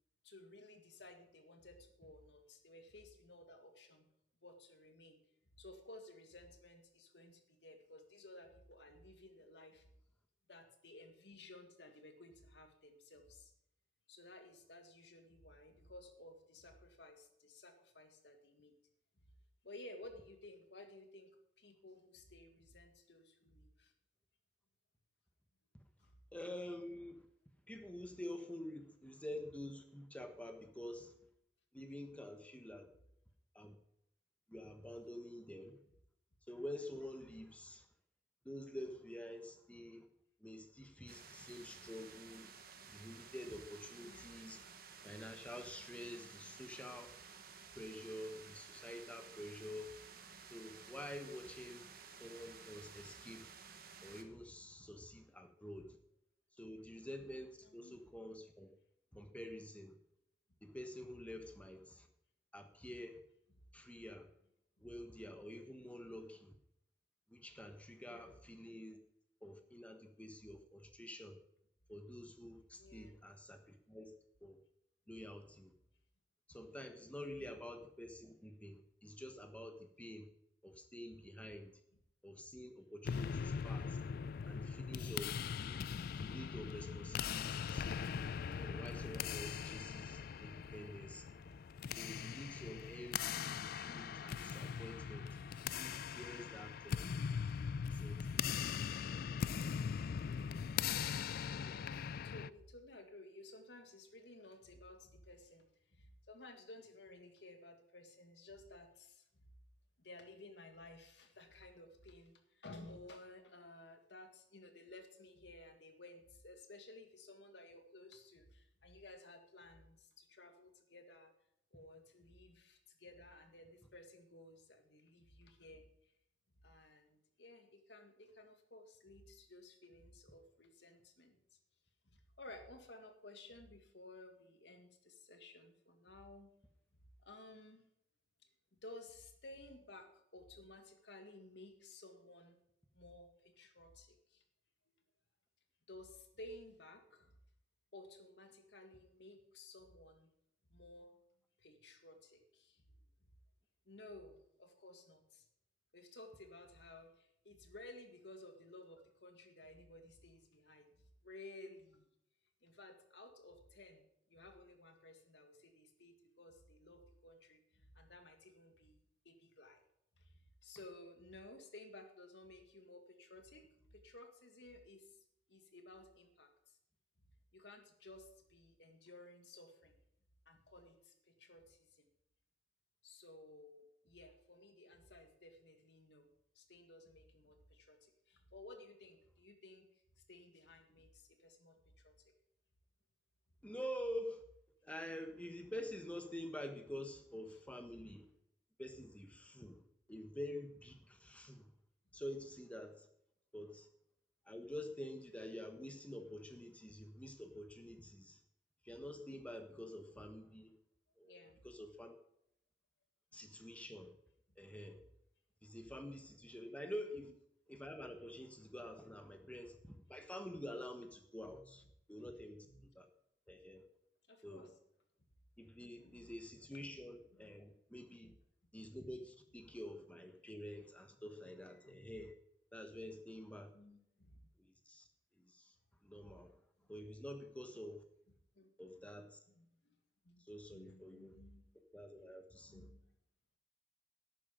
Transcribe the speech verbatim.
to really decide if they wanted to go or not. They were faced with no other option but to remain. So of course the resentment is going to be there because these other people are living the life that they envisioned that they were going to have themselves. So that is that's usually why, because of the sacrifice, the sacrifice that they made. But yeah, what do you think? Why do you think people who stay resent those who leave? Um, People who stay often re- resent those who chap out because living can feel like um, you are abandoning them. So when someone leaves, those left behind stay may still face the same struggle, the limited opportunities, financial stress, the social pressure, the societal pressure. So while watching someone else escape or even succeed abroad. So the resentment also comes from comparison. The person who left might appear freer, wealthier, or even more lucky, which can trigger feelings of inadequacy or frustration for those who stayed Yeah. and sacrificed for loyalty. Sometimes it's not really about the person leaving, it's just about the pain of staying behind, of seeing opportunities pass, and the feeling of the weight of responsibility and why someone else chases independence. So the mix of envy, guilt, and disappointment fuels that um, resentment. Totally, totally agree with you. Sometimes it's really not about the person. Sometimes you don't even really care about the person. It's just that they are living my life, that kind of thing. Or uh, that, you know, they left me here and they went, especially if it's someone that you're close to and you guys had plans to travel together or to live together, and then this person goes and they leave you here. And yeah, it can it can of course lead to those feelings of resentment. All right, one final question before we end the session for now. Um, does staying back automatically make someone more patriotic? Does staying back automatically make someone more patriotic? No, of course not. We've talked about how it's rarely because of the love of the country that anybody stays behind. Rarely. In fact, out of ten, you have only one person that will say they stayed because they love the country, and that might even be a big lie. So no, staying back does not make you more patriotic. Patriotism is is about impact. You can't just be enduring suffering and call it patriotism. So yeah, for me the answer is definitely no. Staying doesn't make you more patriotic. But what do you think? Do you think staying behind makes a person more patriotic? No, um if the person is not staying back because of family, the person is a fool, a very big fool. Sorry to say that, but I will just tell you that you are wasting opportunities, you've missed opportunities. If you are not staying back because of family or Yeah. because of family situation, um if it's a family situation, if I know if if I have an opportunity to go out now, my parents, my family will allow me to go out, they will not tell me to do that. um Of course. So if there is a situation, um maybe there is nobody to take care of my parents and stuff like that, um that's when staying back is is normal. But if it's not because of of that, so sorry for you. That's what I have to say.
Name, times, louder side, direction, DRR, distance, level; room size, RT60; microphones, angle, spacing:
voice 1, 0.2-4.1 4.4-5.2 5.6-9.9 10.5-13.5 14.1-18.7 19.6-23.9 26.0-26.1 43.9-44.4 57.6-58.0 63.9-64.0 64.8-64.9 68.1-68.3 72.7-73.1 77.3-77.5 83.1-83.4 100.3-100.8 101.5-109.5 110.0-121.3 121.7-126.1 126.6-131.6 132.4-136.5 137.2-137.8 138.8-142.6 142.9-144.4 145.9-147.4 147.9-150.3 150.7-151.1 151.6-153.0 153.9-155.5 155.9-160.9 161.2-162.0 162.6-164.0 164.3-169.0 169.3-169.8 170.2-170.3 170.6-175.2 175.5-176.8 177.5-180.0 180.5-182.1 183.0-186.3 186.6-190.0 190.3-192.2 211.3-211.6 217.2-217.3 221.4-221.9 222.6-222.9 224.3-224.8 225.8-226.3 227.4-227.6 228.2-228.4 231.9-232.2 233.7-234.5 236.1-236.4 238.6-238.7 239.6-240.0 240.2-240.4 240.7-241.6 242.7-243.0, left 2 dB, 80° left, 6 dB, 1.9 m, -57 dB
voice 2, 26.3-27.3 27.7-31.1 31.7-32.9 33.5-33.8 34.5-35.8 36.5-37.9 38.4-40.1 40.4-42.5 42.9-44.6 45.0-47.1 47.7-49.9 50.5-53.5 54.0-56.0 56.6-58.7 59.1-60.0 60.6-62.1 62.5-63.2 63.7-64.3 64.8-66.5 67.3-69.0 69.4-71.4 71.9-74.1 74.4-74.6 75.1-75.7 76.5-80.3 80.6-81.7 82.2-84.0 84.4-85.9 86.2-87.9 88.5-91.2 91.9-95.3 95.5-97.1 97.8-98.7 193.6-194.4 194.8-198.2 198.8-199.8 200.1-201.7 202.1-203.1 203.5-203.9 204.5-208.4 208.8-210.7 211.2-212.2 213.3-214.1 214.6-215.0 215.6-217.3 217.7-221.8 222.1-223.1 223.5-223.8 224.4-224.7 225.6-228.3 228.7-232.3 232.7-233.7 234.6-235.1 235.4-235.7 236.0-236.5 236.9-238.0 238.8-239.4 240.4-241.3 241.9-242.9, left 1 dB, 10° left, 6 dB, 1.3 m, -48 dB
sound 1, 41.1-54.2, right 6 dB, 60° right, 1.3 m, -56 dB
sound 2, 83.0-102.5, left 7 dB, 55° left, 0.3 m, -41 dB
11.5 x 9.1 x 5.2 m, 0.74 s
head